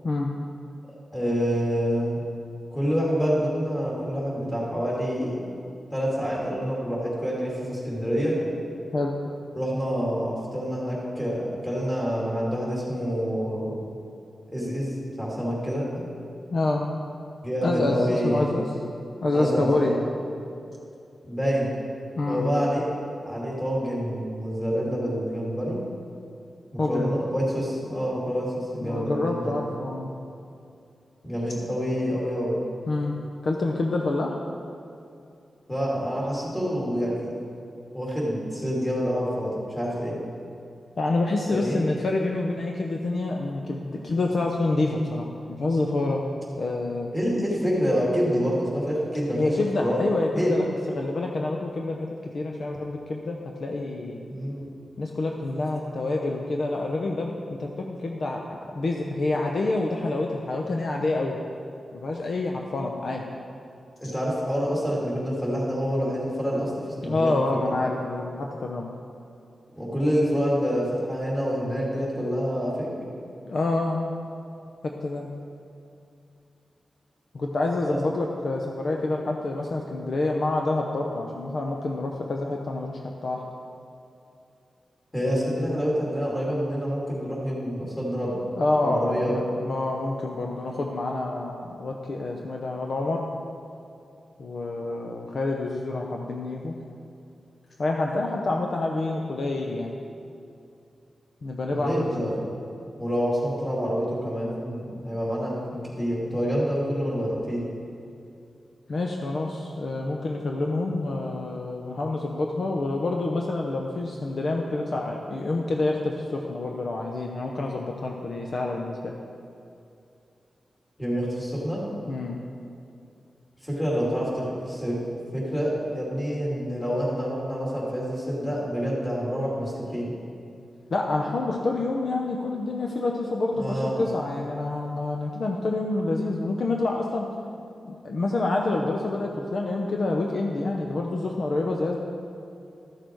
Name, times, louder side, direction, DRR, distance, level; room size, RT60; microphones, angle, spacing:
voice 1, 1.1-2.2 2.7-5.4 5.9-8.4 9.6-13.8 14.5-16.0 17.4-18.6 19.3-20.0 21.2-21.7 22.3-22.8 23.2-25.8 26.7-29.7 31.2-32.6 35.7-37.3 37.9-40.2 41.5-41.8 47.1-50.0 50.3-50.5 54.3-54.6 64.0-67.7 69.8-72.9 77.9-78.0 85.1-88.4 88.8-89.4 101.7-102.4 103.0-107.6 121.0-121.9 123.6-125.0 125.3-130.1 133.5-134.0, equal, 10° left, -5 dB, 2.6 m, -27 dB
voice 2, 16.5-16.8 17.6-18.7 19.2-20.0 22.1-22.5 26.8-27.2 28.8-30.1 32.9-33.1 33.4-34.4 41.0-46.3 46.6-47.1 49.3-52.1 52.3-54.2 55.0-61.4 61.9-63.2 67.0-68.9 73.5-74.1 75.0-75.3 77.3-83.4 88.6-93.2 94.4-96.7 97.8-99.9 101.4-102.5 108.9-119.2 122.1-122.4 130.9-137.3 137.8-142.0, left 2 dB, 55° left, 0 dB, 0.7 m, -27 dB
13.0 x 6.6 x 4.6 m, 2.6 s
wide cardioid pair, 140°, 0 cm